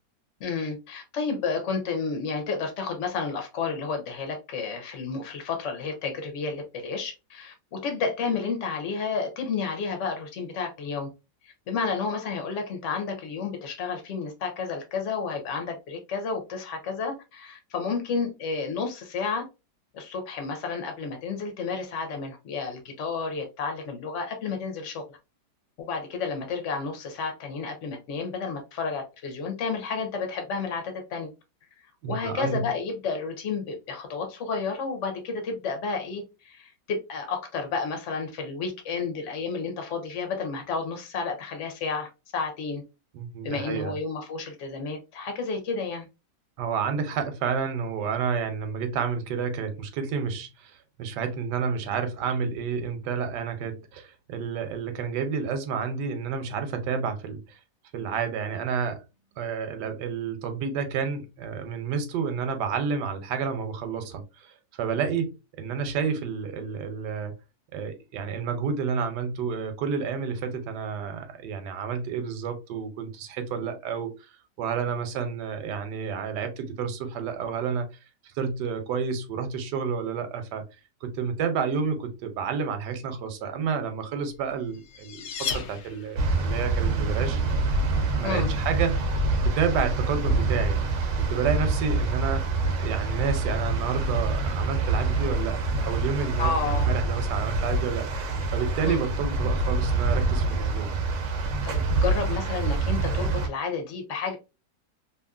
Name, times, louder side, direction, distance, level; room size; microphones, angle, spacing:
voice 1, 0.4-11.1 11.4-19.5 19.9-25.2 25.8-31.3 32.1-42.8 43.4-46.1 88.2-88.5 96.4-96.9 98.8-99.0 101.6-104.4, left 5 dB, 55° left, 0.9 m, -31 dB
voice 2, 32.0-32.7 43.1-44.0 46.6-57.6 57.9-59.0 59.3-67.3 67.7-74.3 74.6-77.9 78.3-80.6 81.0-87.4 88.2-89.1 89.4-90.8 91.2-100.9, right 6 dB, 85° right, 1.2 m, -30 dB
sound 1, 84.4-86.5, left 6 dB, 85° left, 0.6 m, -35 dB
sound 2, 86.2-103.5, right 3 dB, 65° right, 0.7 m, -26 dB
2.8 x 2.6 x 2.4 m
omnidirectional pair, 1.8 m